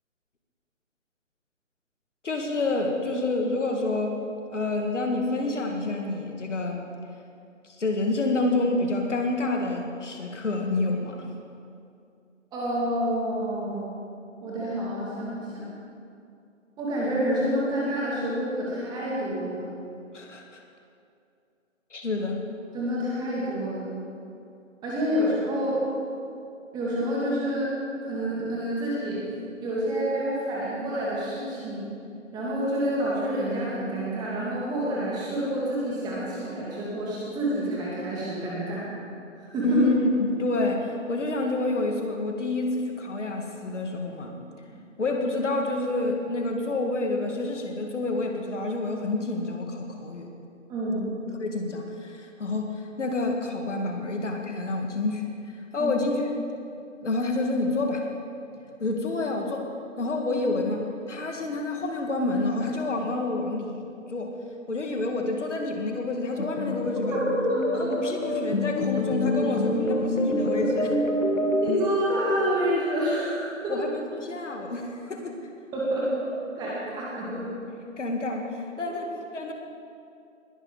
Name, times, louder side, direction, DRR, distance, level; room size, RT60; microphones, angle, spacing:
voice 1, 2.2-4.2 4.5-6.9 7.6-11.2 20.1-20.6 21.9-22.4 39.6-44.4 45.0-50.3 51.4-55.3 55.5-56.2 57.0-58.0 58.8-59.7 60.0-63.8 64.1-64.3 64.7-67.2 67.7-70.9 73.7-75.4 78.0-79.5, left 2 dB, 65° left, 2 dB, 2.1 m, -28 dB
voice 2, 12.5-13.9 14.4-15.7 16.8-19.7 22.7-23.9 24.8-25.8 26.7-27.7 28.0-29.2 29.6-31.8 32.3-38.9 39.4-39.8 50.7-51.1 55.8-55.9 67.1-67.8 70.5-70.6 71.6-73.8 75.7-77.5, right 1 dB, 10° right, -6 dB, 2.5 m, -28 dB
sound 1, 66.4-71.9, left 1 dB, 85° left, 1.6 m, -27 dB
20.5 x 11.0 x 4.0 m, 2.5 s
figure-of-eight pair, 145°, 39 cm